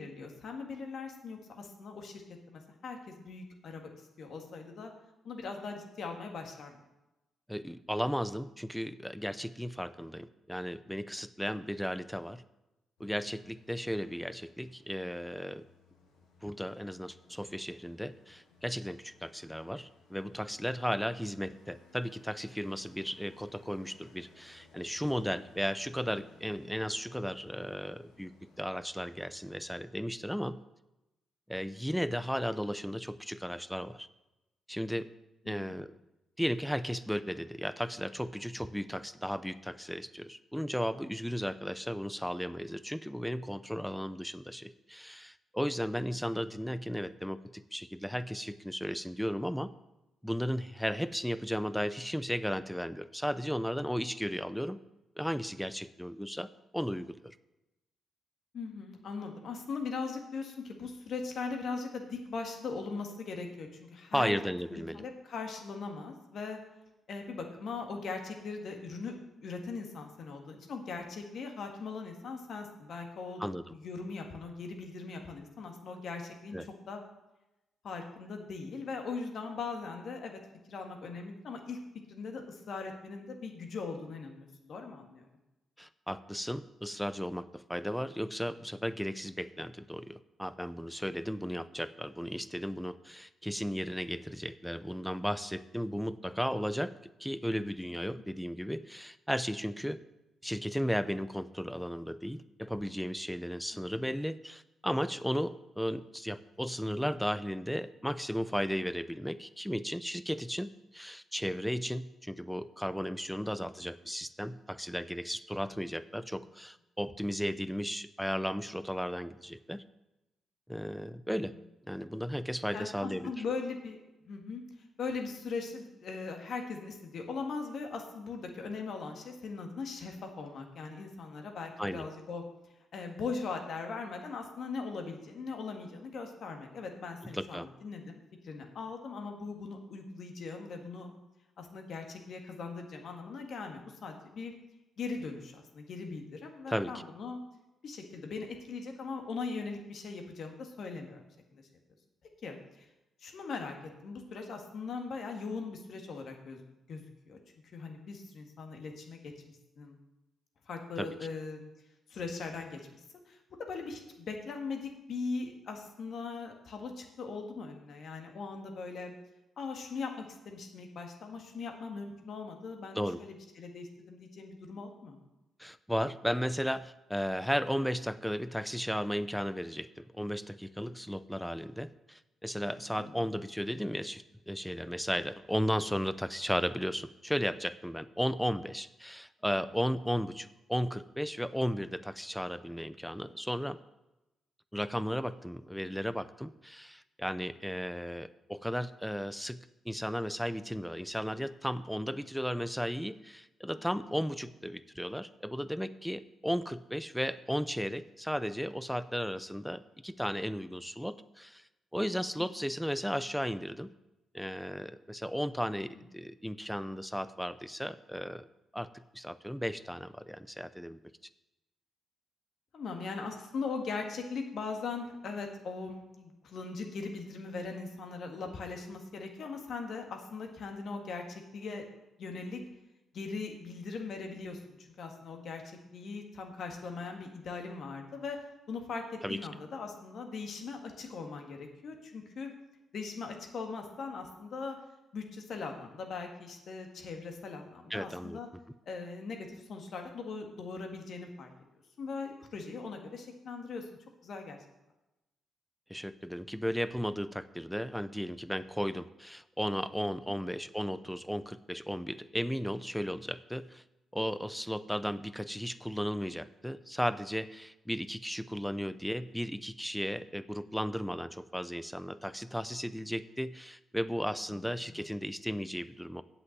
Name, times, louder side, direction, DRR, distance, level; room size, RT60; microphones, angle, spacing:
voice 1, 0.0-2.2 2.5-3.8 4.2-4.9 5.2-6.7 35.4-35.8 58.5-64.4 64.7-66.6 67.1-69.1 69.4-73.4 73.7-76.6 76.9-77.0 77.8-80.4 80.7-81.8 82.1-85.2 91.3-91.5 103.8-103.9 122.7-124.0 124.3-124.6 125.0-132.4 132.9-141.1 141.6-144.5 145.0-147.4 147.8-151.2 151.5-151.6 152.4-152.8 153.2-153.7 154.0-156.6 156.9-157.4 157.7-159.3 159.8-160.0 160.7-161.7 162.1-162.8 163.3-163.4 163.7-169.1 169.6-175.2 183.0-183.1 212.4-212.5 215.9-216.0 222.7-231.8 232.2-232.6 233.1-234.6 235.0-242.5 242.9-244.8 245.1-248.5 248.9-251.5 252.0-253.9 254.2-254.6 274.9-275.0, left 4 dB, 65° left, 4 dB, 1.6 m, -40 dB
voice 2, 7.5-12.4 13.0-15.6 16.4-30.6 31.5-34.1 34.7-35.1 35.5-35.9 36.4-49.7 50.2-54.8 55.2-57.4 64.1-65.0 73.4-73.6 76.5-76.7 85.8-96.9 97.2-100.0 100.4-119.8 120.7-121.5 121.9-123.3 131.8-132.1 137.2-137.7 146.7-146.9 161.0-161.1 172.9-173.2 175.6-193.8 194.7-211.6 211.9-213.9 214.3-218.5 218.7-221.0 239.2-239.4 247.9-248.4 255.9-263.8 264.1-276.2, equal, ahead, 14 dB, 0.6 m, -35 dB
sound 1, 13.0-29.8, left 4 dB, 85° left, 1.9 m, -63 dB
8.0 x 5.9 x 7.8 m, 0.96 s
supercardioid pair, 55°, 0 cm